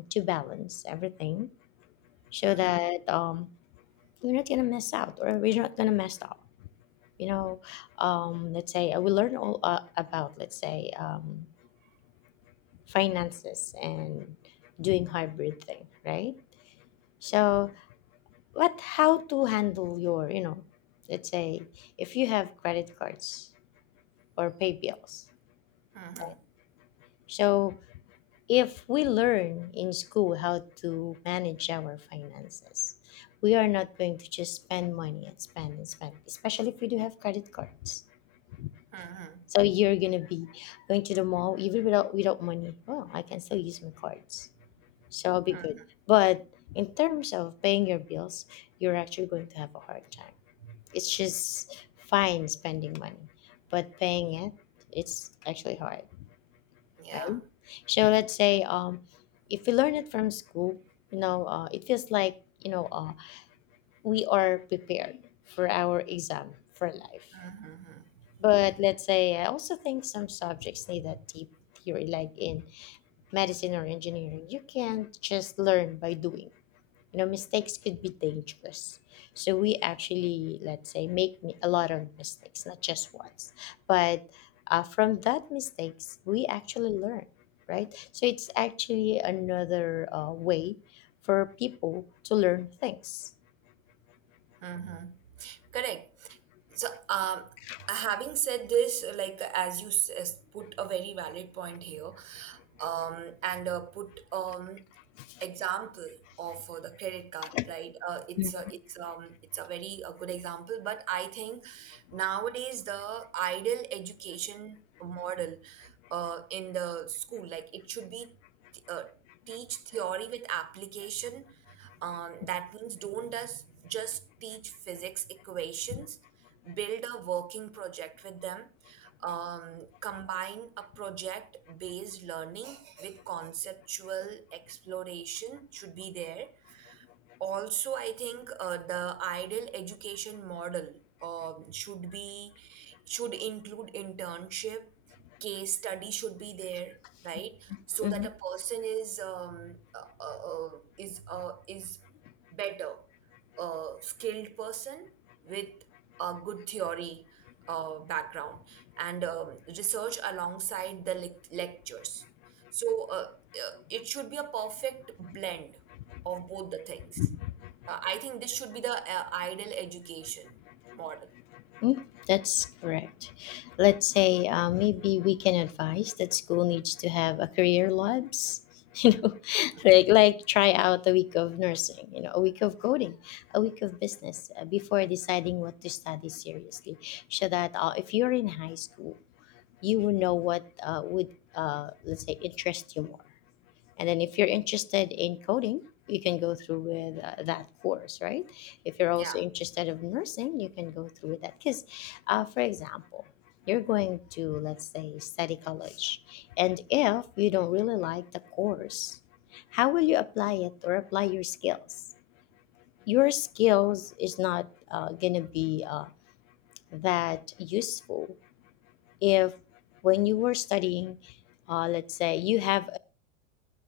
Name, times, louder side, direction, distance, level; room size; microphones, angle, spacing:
voice 1, 0.0-1.5 2.3-3.5 4.2-6.3 7.2-11.5 12.9-14.4 14.8-16.4 17.2-17.8 18.6-20.6 21.1-23.5 24.4-25.2 26.2-26.3 27.3-27.8 28.5-32.5 33.1-38.0 38.6-38.7 39.5-44.5 45.1-45.7 46.1-46.4 46.7-50.3 50.9-51.8 52.1-53.3 53.7-54.5 54.9-56.0 57.1-57.4 57.7-59.0 59.5-60.8 61.1-62.3 62.6-63.4 64.0-65.2 65.5-66.6 66.8-67.2 68.4-71.5 71.9-73.0 73.3-76.5 77.1-82.3 82.7-83.3 83.6-85.9 86.3-87.2 87.7-90.8 91.3-93.3 105.2-105.4 107.5-107.7 108.4-108.5 148.0-148.3 166.1-166.2 167.2-167.7 170.9-171.0 171.7-178.6 178.9-189.1 189.8-191.3 191.5-193.2 194.0-195.8 196.1-203.2 203.7-208.3 208.5-209.2 209.5-211.8 213.1-216.1 216.9-218.3 219.2-219.5 220.0-221.3 221.7-223.0, left 18 dB, 65° left, 0.8 m, -29 dB
voice 2, 2.4-2.8 25.9-26.4 38.9-39.5 45.5-45.8 50.6-50.8 57.0-57.5 67.3-68.1 94.6-96.4 96.7-97.6 97.9-104.9 105.4-118.3 118.9-119.2 119.5-126.2 126.6-137.0 137.4-144.9 145.4-152.0 152.5-153.1 153.6-155.1 155.4-155.8 156.2-162.2 162.5-165.8 166.2-167.2 167.9-170.5 170.9-171.3 179.8-179.9 199.2-199.4, right 10 dB, 85° right, 1.2 m, -36 dB
18.0 x 11.5 x 2.2 m
hypercardioid pair, 105°, 39 cm